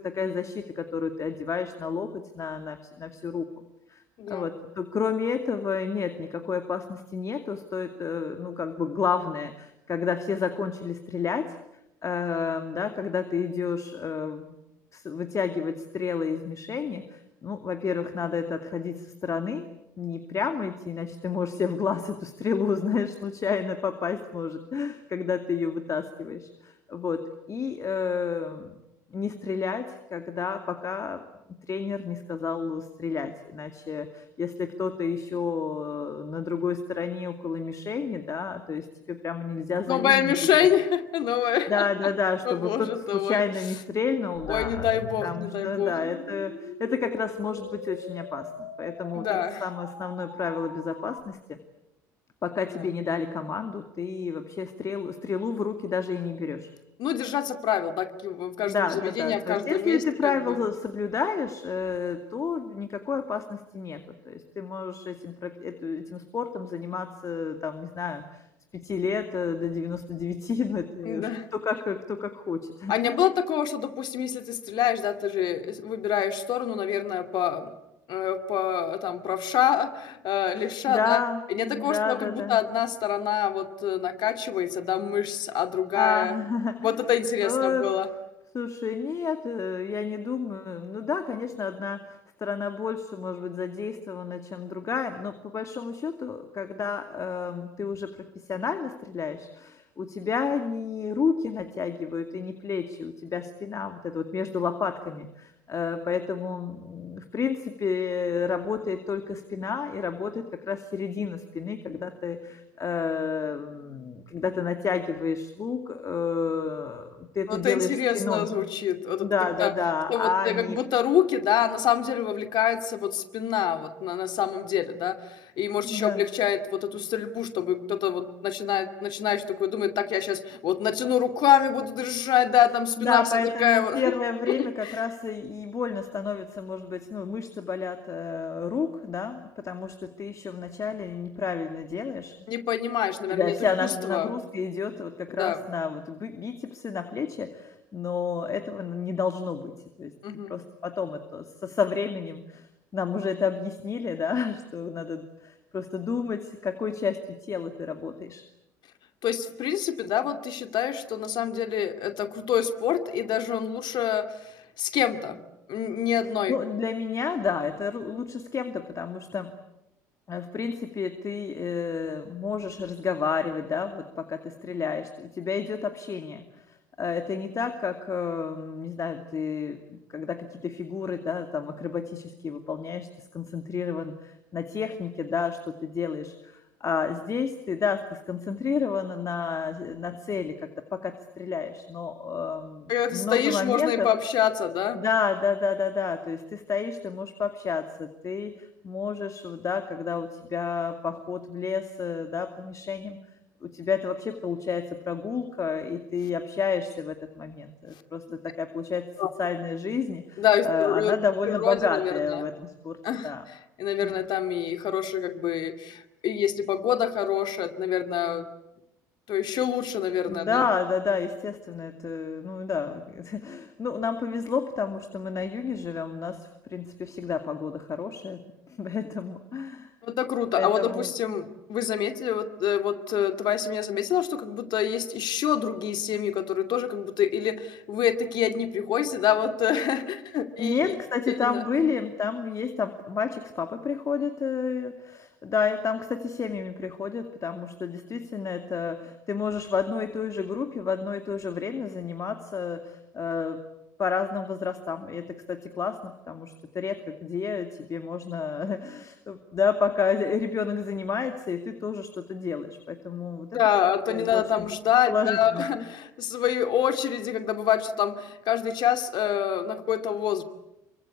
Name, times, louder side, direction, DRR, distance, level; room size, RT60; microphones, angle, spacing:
voice 1, 0.0-2.1 2.3-3.5 3.9-4.0 4.3-11.6 12.0-14.6 14.9-19.7 20.0-28.8 29.1-31.2 31.5-40.7 41.7-44.9 45.2-51.6 52.4-56.7 58.7-68.4 68.7-73.2 80.6-82.6 85.9-87.0 87.4-88.0 88.5-118.7 119.2-120.8 125.8-126.3 133.0-142.4 143.3-149.7 150.0-150.1 150.5-152.7 152.9-158.4 166.5-169.5 170.3-194.1 194.9-203.2 203.6-209.1 209.4-213.0 213.2-213.4 214.0-214.2 220.3-228.4 228.8-229.9 230.6-231.1 240.6-253.6 254.0-263.6 264.1-264.7 265.1-265.8, left 6 dB, 35° left, 7 dB, 2.4 m, -30 dB
voice 2, 4.2-4.5 39.9-41.8 42.5-43.4 44.5-46.0 49.1-49.6 52.6-52.8 57.0-60.6 71.1-71.4 72.9-77.7 78.1-81.2 81.5-86.3 86.8-88.1 117.5-119.7 120.1-134.0 134.6-134.9 142.5-143.6 143.8-144.3 145.4-145.6 150.2-150.5 159.2-165.4 165.7-166.5 192.9-195.0 209.2-209.3 210.4-211.2 211.5-212.4 213.0-218.4 219.3-220.6 230.0-241.0 241.3-241.9 263.5-270.4, left 10 dB, 50° left, 8 dB, 2.5 m, -26 dB
sound 1, 44.3-51.2, left 4 dB, 80° left, 3.9 m, -40 dB
29.0 x 24.5 x 8.4 m, 0.89 s
figure-of-eight pair, 60°, 10 cm